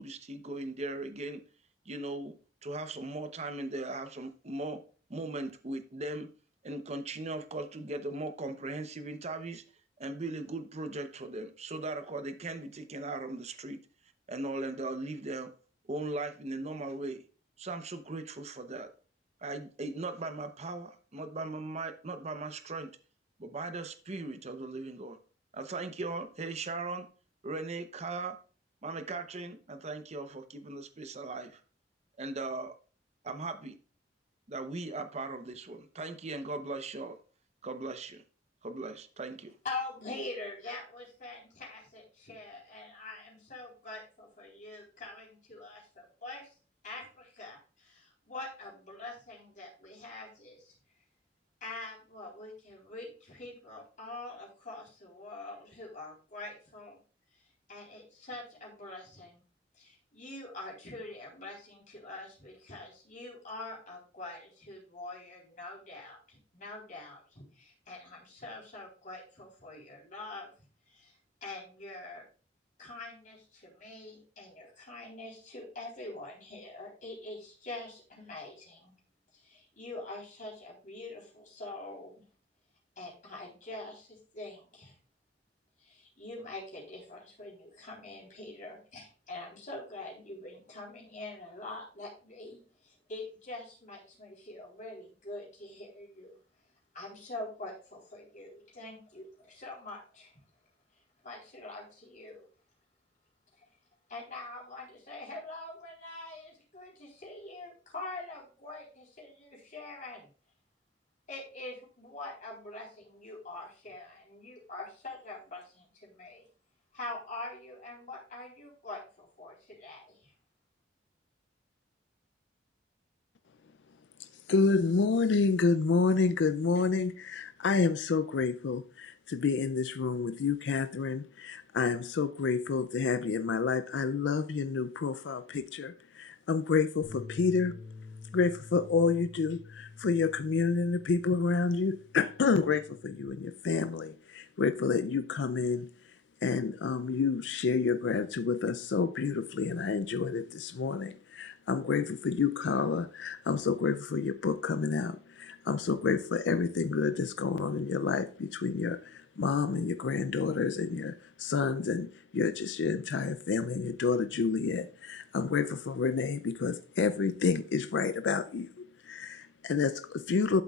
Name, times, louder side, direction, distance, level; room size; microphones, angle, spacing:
voice 1, 0.0-1.4 1.9-2.3 2.6-4.8 5.1-6.3 6.6-9.6 10.0-13.8 14.3-15.5 15.9-17.2 17.6-18.9 19.4-22.9 23.4-25.2 25.5-27.1 27.4-28.4 28.8-31.6 32.2-32.7 33.2-33.7 34.5-37.2 37.6-38.2 38.6-39.5, right 2 dB, 40° right, 0.8 m, -38 dB
voice 2, 39.6-46.5 46.8-50.7 51.6-57.0 57.7-59.4 59.8-70.5 70.9-71.1 71.4-72.3 72.8-78.9 79.3-82.1 83.0-84.9 85.8-96.3 96.9-100.3 101.2-102.4 103.6-103.7 104.1-110.3 111.3-116.5 116.9-120.3, left 2 dB, 45° left, 3.8 m, -44 dB
voice 3, 124.2-137.8 138.3-146.1 146.4-170.6, left 5 dB, 80° left, 0.4 m, -29 dB
Bass guitar, 137.0-143.3, left 3 dB, 55° right, 3.0 m, -49 dB
12.0 x 7.8 x 2.4 m
head